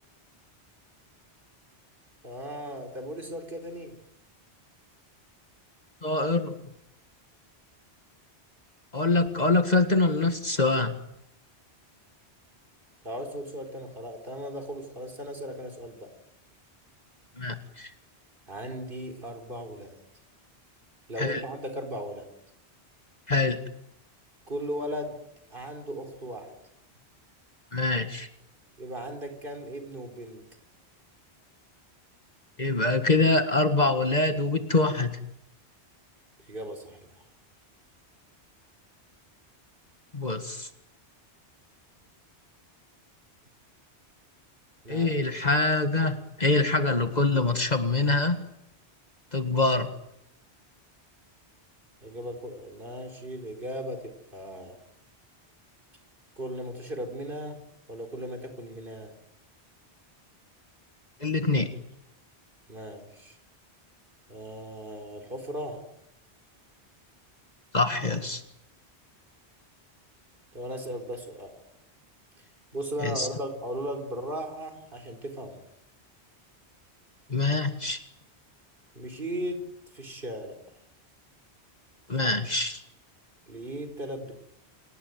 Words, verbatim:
اه طب قولي سؤال كده تاني. طائر. اقول لك اقول لك سؤال تاني ولا نفس السؤال؟ لو عاوز تقول سؤال تاني خلاص تمام، ده خلص خلاص، انا اسالك انا سؤال بقى. ماشي. عندي اربع ولاد. لو انت حلو. عندك اربع ولاد، حلو. كل ولد عنده اخت واحده، ماشي. يبقى عندك كام ابن وبنت؟ يبقى كده اربع ولاد وبنت واحد. اجابه صحيحه. بص. ايه معاك. الحاجة ايه الحاجة اللي كل ما تشرب منها تكبر؟ اجابه كو... ماشي، الاجابه تبقى كل ما تشرب منها ولا كل ما تاكل منها؟ الاتنين. ماشي. آه الحفره. صح يس. طب انا اسالك بقى سؤال. بص بقى، يس. هقول لك هقول لك بالراحه عشان تفهم. ماشي. مشيت في الشارع، ماشي. لقيت تلات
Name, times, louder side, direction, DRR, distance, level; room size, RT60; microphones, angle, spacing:
voice 1, 2.2-4.0 13.0-16.1 18.5-19.9 21.1-22.3 24.5-25.2 25.5-26.5 28.8-30.4 36.5-37.2 44.8-45.2 52.0-54.8 56.4-57.6 57.9-59.1 62.7-63.4 64.3-65.8 70.5-71.5 72.7-75.6 78.9-79.7 79.9-80.6 83.5-84.3, equal, 50° right, 6 dB, 4.6 m, -37 dB
voice 2, 6.0-6.6 8.9-11.0 17.4-17.9 21.2-21.4 23.3-23.6 27.7-28.3 32.6-35.2 40.1-40.7 44.9-48.4 49.3-49.9 61.2-61.7 67.7-68.4 73.0-73.3 77.3-78.0 82.1-82.8, left 2 dB, 40° left, 8 dB, 1.9 m, -25 dB
29.0 x 18.5 x 9.3 m, 0.79 s
omnidirectional pair, 1.1 m